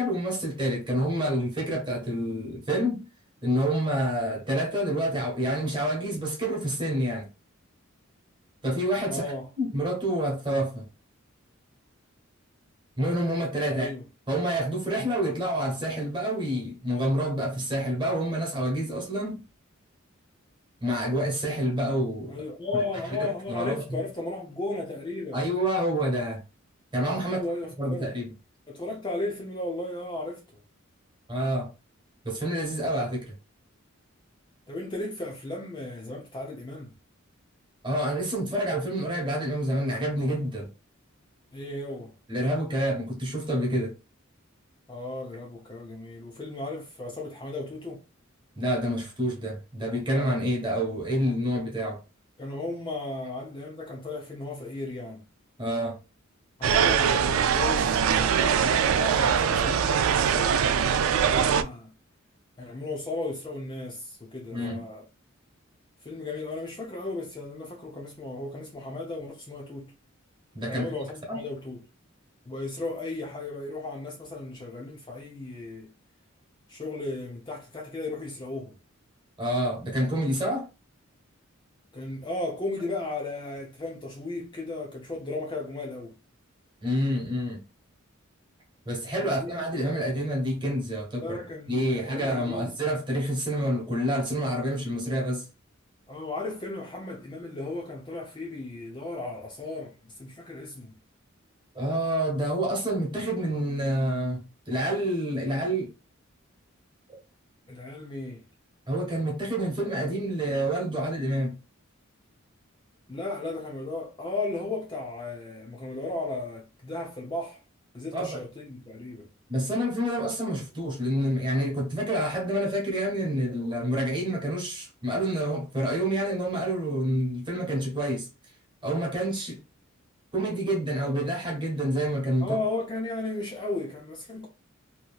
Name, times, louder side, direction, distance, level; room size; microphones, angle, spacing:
voice 1, 0.0-3.0 3.4-7.3 8.6-9.2 9.6-10.8 13.0-13.9 14.3-19.4 20.8-22.4 23.2-24.0 25.3-26.4 26.9-27.4 27.8-28.3 31.3-31.7 32.2-33.3 37.8-40.7 42.3-43.9 48.5-52.0 55.6-55.9 64.5-64.9 70.5-70.9 71.3-71.4 79.4-80.7 86.8-87.6 88.9-91.4 91.7-95.4 101.7-105.9 108.9-111.6 118.1-118.4 119.5-128.3 128.8-129.6 130.3-132.6, right 1 dB, 25° right, 1.1 m, -28 dB
voice 2, 9.1-9.5 13.7-14.0 22.3-25.4 27.2-28.1 28.7-30.4 34.7-36.9 41.5-42.1 44.9-48.0 52.4-55.2 56.6-61.9 62.6-65.0 66.0-69.9 70.7-71.8 72.5-75.9 76.7-78.7 81.9-86.1 89.2-89.6 91.2-92.7 96.1-100.9 107.7-108.4 113.1-117.6 117.9-119.3 132.4-134.5, left 2 dB, 20° left, 0.5 m, -35 dB
sound 1, 56.6-61.6, right 7 dB, 75° right, 0.3 m, -22 dB
2.9 x 2.7 x 2.3 m
head